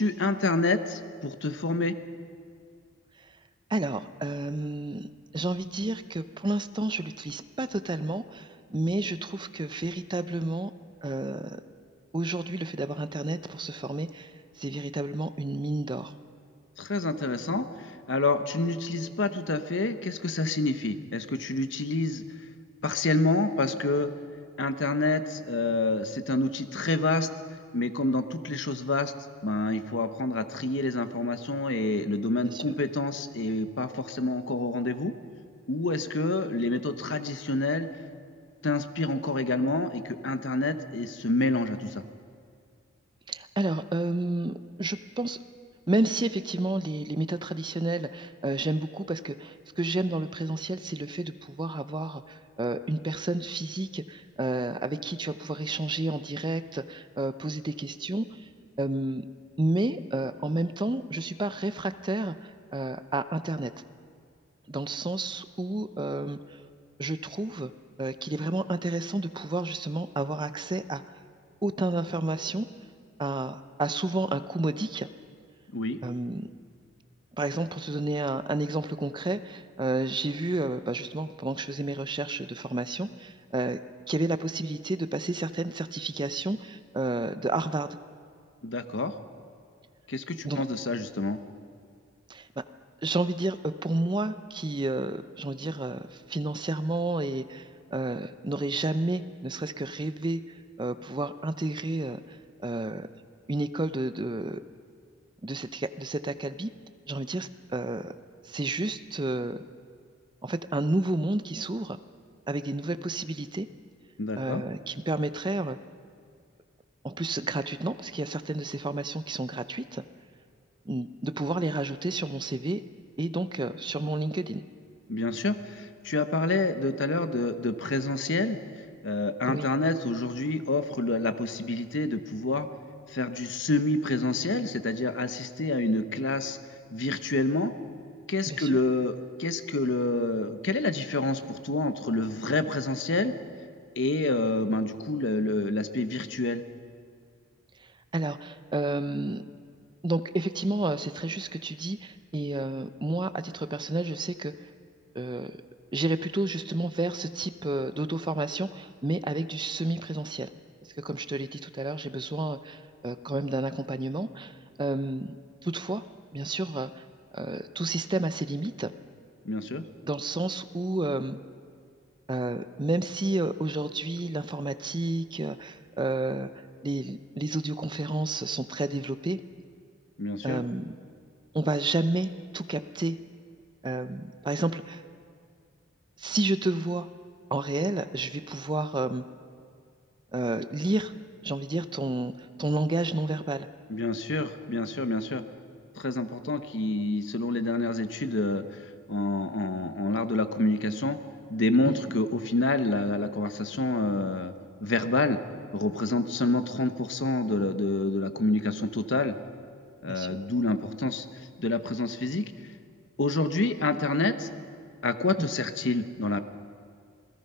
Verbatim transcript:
Tu internet pour te former? Alors, hem, j'ai envie de dire que pour l'instant, je l'utilise pas totalement, mais je trouve que véritablement, heu, aujourd'hui, le fait d'avoir internet pour se former, c'est véritablement une mine d'or. Très intéressant. Alors, tu ne l'utilises pas tout à fait, qu'est-ce que ça signifie? Est-ce que tu l'utilises partiellement parce qu'internet, heu, c'est un outil très vaste, mais comme dans toutes les choses vastes, ben, il faut apprendre à trier les informations et le Bien domaine sûr. compétences est pas forcément encore au rendez-vous? Ou est-ce que les méthodes traditionnelles t'inspirent encore également et qu'internet est ce mélange à tout ça? Alors, hem, je pense même si effectivement les les méthodes traditionnelles, heu, j'aime beaucoup parce que ce que j'aime dans le présentiel, c'est le fait de pouvoir avoir, heu, une personne physique, heu, avec qui tu vas pouvoir échanger en direct, heu, poser des questions. Hem, mais, heu, en même temps, je suis pas réfractaire, heu, à internet. Dans le sens où, hem, je trouve, heu, qu'il est vraiment intéressant de pouvoir justement avoir accès à autant d'informations, à à souvent un coût modique. Oui. Hem, par exemple, pour te donner un un exemple concret, heu, j'ai vu, heu, bah, justement pendant que je faisais mes recherches de formation, heu, qu'il y avait la possibilité de passer certaines certifications, heu, de Harvard. D'accord. Qu'est-ce que tu Donc penses de ça justement? ben, j'ai envie de dire, heu, pour moi qui, heu, j'ai envie de dire, heu, financièrement et heu, n'aurait jamais, ne serait-ce que rêvé, heu, pouvoir intégrer, heu heu, une école de de de cette ca de cette acalby, j'ai envie de dire, c heu, c'est juste, heu, en fait, un nouveau monde qui s'ouvre avec des nouvelles possibilités, D'accord. heu, qui me permettraient, heu, en plus gratuitement, parce qu'il y a certaines de ces formations qui sont gratuites, mmh, de pouvoir les rajouter sur mon C V et donc heu, sur mon LinkedIn. Bien sûr. Tu as parlé de tout à l'heure de de présentiel. Heu, Oui, internet aujourd'hui offre le la possibilité de pouvoir faire du semi-présentiel, c'est-à-dire assister à une classe virtuellement. Qu'est-ce bien que sûr. le qu'est-ce que le quelle est la différence pour toi entre le vrai présentiel et heu, ben, du coup le le l'aspect virtuel? Alors, hem, donc effectivement, heu, c'est très juste ce que tu dis et heu, moi, à titre personnel, je sais que, heu, j'irai plutôt justement vers ce type, heu, d'auto-formation, mais avec du semi-présentiel. Parce que comme je te l'ai dit tout à l'heure, j'ai besoin, heu, quand même d'un accompagnement. Hem, toutefois, bien sûr, heu heu, tout système a ses limites, Bien sûr. dans le sens où, hem Heu, même si, heu, aujourd'hui l'informatique, heu heu, les les audioconférences sont très développées, Bien sûr. hem, on va jamais tout capter. Hem, par exemple, si je te vois en réel, je vais pouvoir, hem, heu, lire, j'ai envie de dire ton ton langage non verbal. Bien sûr, bien sûr, bien sûr. Très important qui, selon les dernières études, heu, en en en l'art de la communication, démontrent Mmh. qu'au final, la la la conversation, heu, verbale représente seulement trente de la de de la communication totale, Bien heu, sûr. d'où l'importance de la présence physique. Aujourd'hui, internet, à quoi te Mmh. sert-il dans la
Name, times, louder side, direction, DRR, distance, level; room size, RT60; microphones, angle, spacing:
voice 1, 0.0-2.0 16.8-22.2 22.8-24.1 24.6-27.3 27.7-29.1 29.4-35.1 35.7-37.9 38.6-42.0 75.7-76.0 88.6-89.1 90.1-91.4 114.2-114.6 125.1-128.6 129.0-132.7 133.1-136.6 136.9-137.7 138.3-143.3 144.0-146.6 169.4-169.8 180.2-180.6 193.9-195.4 196.0-198.6 199.1-201.2 201.5-204.5 204.8-205.4 205.7-209.3 210.0-212.5 213.2-214.5 215.0-216.4, left 2 dB, 60° left, 11 dB, 1.0 m, -28 dB
voice 2, 3.7-5.1 5.3-10.7 11.0-11.6 12.1-14.3 14.6-16.1 32.4-32.6 43.3-45.4 45.9-58.3 58.8-59.3 59.6-63.7 64.7-66.4 67.0-67.7 68.0-71.0 71.6-72.7 73.2-75.1 76.0-76.5 77.4-83.8 84.1-87.9 90.4-90.6 92.3-92.5 93.0-100.4 100.8-102.4 102.6-103.1 103.5-104.6 105.4-106.7 107.1-108.1 108.4-109.6 110.4-112.0 112.5-113.7 114.4-115.8 117.0-120.0 120.9-122.8 123.2-124.6 129.5-129.7 138.5-138.8 148.1-149.4 150.0-154.5 155.1-155.6 155.9-160.5 161.0-165.3 165.6-166.0 166.3-167.0 167.3-168.9 170.0-171.4 172.3-179.4 180.4-180.9 181.5-183.2 183.8-185.0 186.2-187.1 187.5-189.2 190.3-191.1 191.4-193.7 201.8-202.0 210.0-210.4 215.4-215.5, right 2 dB, 20° right, 12 dB, 0.6 m, -30 dB
27.5 x 18.0 x 5.7 m, 2.2 s
head